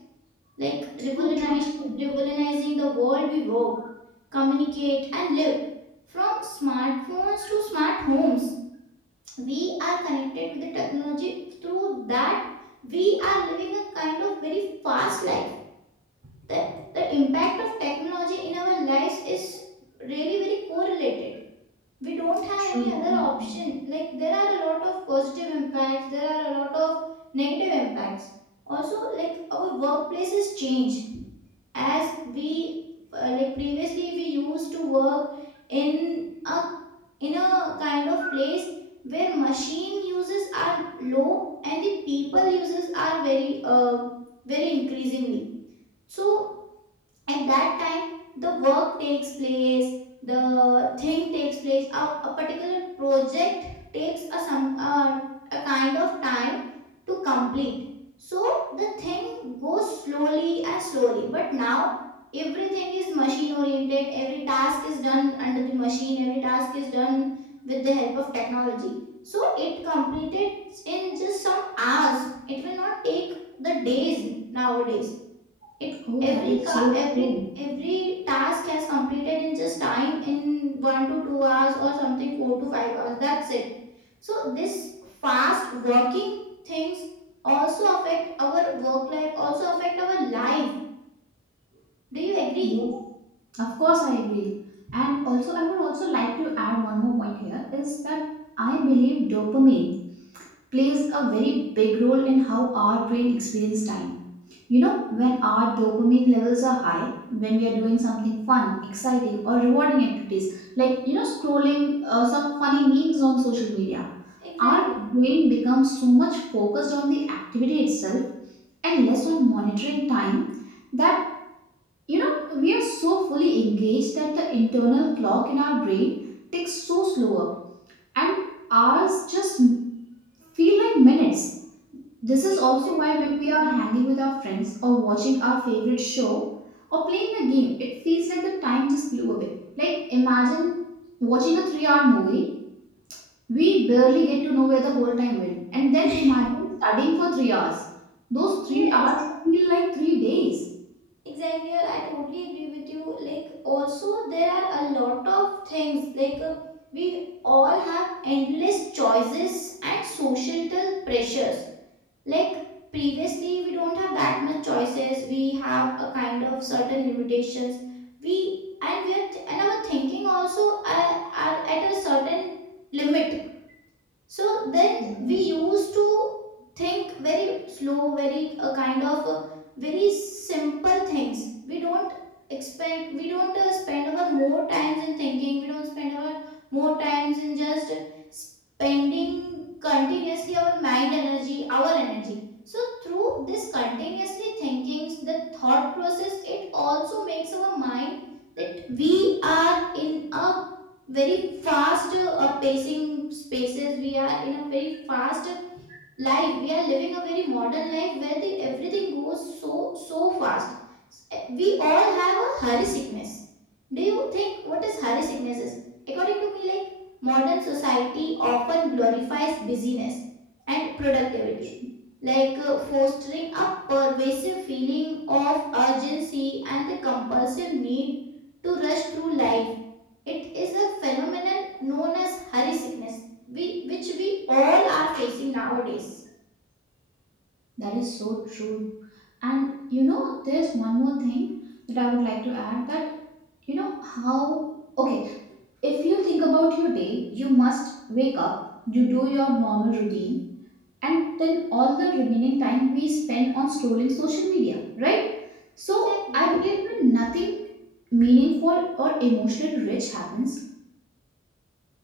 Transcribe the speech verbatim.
like So true. revolutionize, revolutionizing the world we work, communicate, and live. From smartphones to smart homes, we are connected with the technology. Through that, we are living a kind of very fast life. The, the impact of technology in our lives is really very correlated. We don't have any other option. Like there are a lot of positive impacts, there are a lot of negative impacts. Also, like our workplaces change as we uh, like previously we used to work in a in a kind of place where machine uses are low and the people uses are very uh, very increasingly. So at that time the work takes place, the thing takes place, a, a particular project takes a some uh, a kind of time to complete. So the thing goes slowly and slowly, but now everything is machine oriented, every task is done under the machine, every task is done with the help of technology. So it completed in just some hours, it will not take the days nowadays. It Oh, that every is ca- so every true. every task has completed in just time in one to two hours or something four to five hours, that's it. So this fast working things also affect our work life, also affect our life. Do you agree? Yes, of course I agree. And also, I would also like to add one more point here is that I believe dopamine plays a very big role in how our brain experience time. You know, when our dopamine levels are high, when we are doing something fun, exciting, or rewarding activities, like, you know, scrolling uh, some funny memes on social media, our Exactly. brain becomes so much focused on the activity itself and less on monitoring time that, you know, we are so fully engaged that the internal clock in our brain ticks so slower and hours just feel like minutes. This is also why when we are hanging with our friends or watching our favorite show or playing a game, it feels like the time just flew away. Like imagine watching a three hour movie, we barely get to know where the whole time went. And then imagine studying for three hours. Those three Yes. hours feel like three days. Exactly, I totally agree with you. Like, also, there are a lot of things. Like, uh, we all have endless choices and societal pressures. Like, previously, we don't have that much choices. We have a kind of certain limitations. We and we are th- and our thinking also are, are at a certain limit. So then we used to think very slow, very uh, kind of uh, very simple things. We don't expect, we don't uh, spend our more times in thinking. We don't spend our more times in just spending continuously our mind energy, our energy. So through this continuously thinking, the thought process, it also makes our mind that we are in a very fast uh, pacing spaces, we are in a very fast life, we are living a very modern life where the everything goes so so fast. We all have a hurry sickness. Do you think what is hurry sickness is? According to me, like modern society often glorifies busyness and productivity, like uh, fostering a pervasive feeling of urgency and the compulsive need to rush through life. It is a phenomenon known as hurry sickness, we, which we all are facing nowadays. That is so true. And you know, there's one more thing that I would like to add that, you know, how, okay, if you think about your day, you must wake up, you do your normal routine, and then all the remaining time we spend on scrolling social media, right? So I Exactly. believe that nothing meaningful or emotionally rich happens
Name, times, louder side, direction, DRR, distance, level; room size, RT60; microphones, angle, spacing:
voice 1, 0.6-1.7 1.9-3.7 4.3-5.6 6.1-8.5 9.4-11.3 11.6-12.4 12.8-15.5 16.5-16.6 16.9-19.6 20.0-21.3 22.0-26.9 27.3-28.3 28.7-31.0 31.7-32.7 33.1-35.2 35.7-36.2 36.4-36.6 37.2-38.6 39.0-44.0 44.4-45.4 46.1-46.4 47.3-48.0 48.3-49.9 50.2-55.2 55.5-56.6 57.1-57.7 58.2-61.9 62.3-67.3 67.6-68.9 69.2-70.5 70.8-73.2 73.6-75.1 75.8-75.9 76.2-77.3 77.6-83.6 84.2-84.9 85.2-86.4 86.6-87.0 87.4-90.7 92.1-92.7 114.4-114.9 132.5-133.4 146.0-146.3 148.7-149.1 151.2-156.5 156.9-157.2 157.4-161.6 162.3-162.5 162.9-167.7 168.2-168.5 168.8-172.5 172.9-173.3 174.3-176.3 176.8-179.4 179.8-182.0 182.5-186.4 186.7-188.0 188.3-188.4 188.8-192.3 192.7-198.2 198.6-200.6 201.1-205.6 206.2-210.6 211.3-213.4 213.9-215.7 216.1-216.8 217.2-220.1 220.7-221.7 222.2-228.1 228.6-229.7 230.3-233.1 233.5-236.0 256.0-256.5, equal, 90° right, -4 dB, 1.4 m, -25 dB
voice 2, 1.2-1.9 22.7-23.5 38.2-38.3 76.1-77.4 92.6-92.9 93.6-94.5 94.9-98.2 98.6-99.9 100.7-104.1 104.7-114.0 114.6-118.2 118.8-120.5 120.9-121.2 122.1-126.2 126.5-127.5 128.1-128.4 128.7-129.8 130.5-131.5 132.2-136.4 136.9-139.5 139.8-140.8 141.2-142.5 143.5-147.8 148.3-150.6 175.0-175.3 237.8-238.8 239.4-241.5 241.9-243.0 243.7-244.6 245.0-245.3 245.8-247.8 248.1-248.5 248.9-250.4 251.0-255.2 255.8-257.6 258.1-260.6, right 1 dB, 45° right, -4 dB, 0.6 m, -22 dB
4.1 x 2.6 x 3.5 m, 0.79 s
head